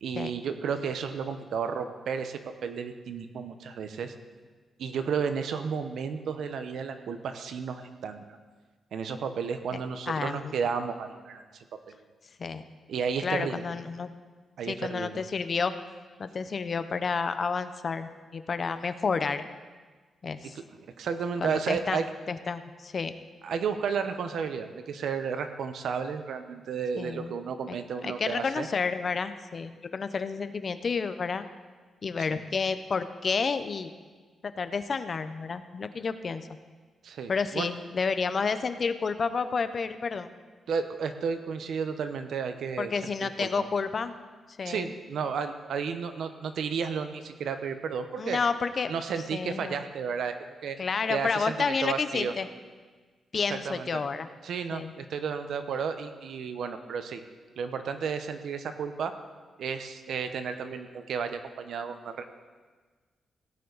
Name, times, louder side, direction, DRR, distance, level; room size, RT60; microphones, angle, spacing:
voice 1, 0.0-4.1 4.8-8.2 8.9-12.0 12.9-13.7 14.6-15.2 21.0-22.0 23.4-28.7 32.2-32.4 37.0-37.7 40.7-42.9 43.2-43.7 44.6-48.4 48.9-50.3 50.6-50.8 51.1-52.3 53.5-54.0 54.4-57.2 57.6-59.1 59.6-62.3, right 6 dB, 75° right, 8 dB, 0.9 m, -32 dB
voice 2, 10.1-10.5 12.4-12.6 13.2-14.1 14.7-15.7 16.2-19.4 20.2-20.6 21.4-23.1 27.0-27.4 27.7-27.8 28.0-31.5 32.0-33.9 34.4-36.5 37.3-40.3 42.8-44.2 44.6-44.9 48.2-48.9 49.3-49.8 50.8-52.5 53.3-54.3 54.7-54.9, left 5 dB, 45° left, 11 dB, 0.7 m, -30 dB
17.0 x 9.4 x 4.1 m, 1.4 s
cardioid pair, 105°, 0 cm